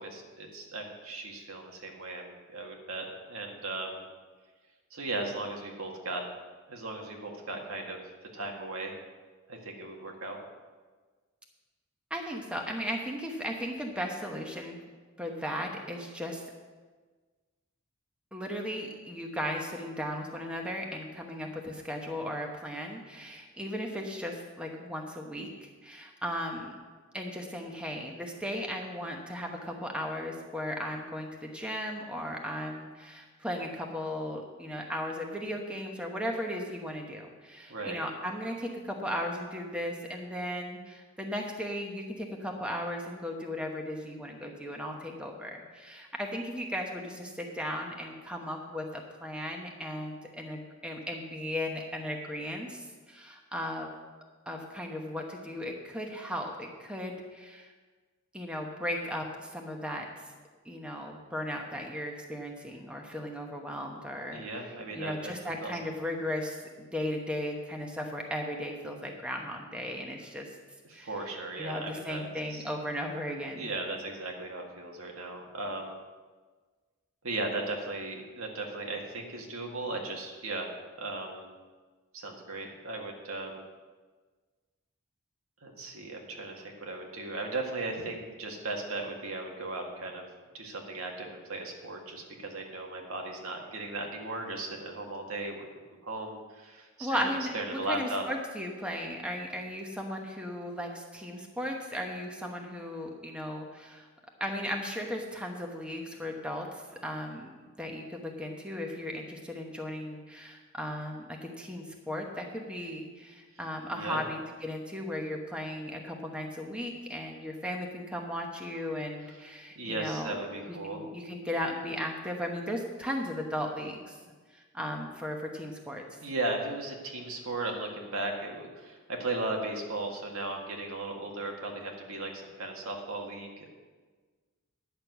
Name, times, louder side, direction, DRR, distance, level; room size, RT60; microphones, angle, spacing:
voice 1, 0.0-4.0 4.9-6.2 6.7-8.0 8.3-9.0 9.5-10.4 37.7-38.0 64.3-65.3 65.6-65.7 70.9-72.6 73.5-76.0 77.2-81.5 82.1-83.6 85.6-90.2 90.5-95.6 96.0-98.2 113.9-114.2 119.3-119.4 119.8-121.0 126.2-133.7, right 2 dB, 70° right, 1 dB, 1.8 m, -37 dB
voice 2, 12.1-14.8 15.2-16.4 18.3-26.7 27.1-54.0 54.5-57.7 58.3-60.1 60.6-70.5 70.9-71.1 71.6-73.7 97.0-104.1 104.4-107.5 107.8-120.4 120.7-124.2 124.5-126.2, equal, 5° right, 1 dB, 1.0 m, -36 dB
10.5 x 6.7 x 8.0 m, 1.4 s
head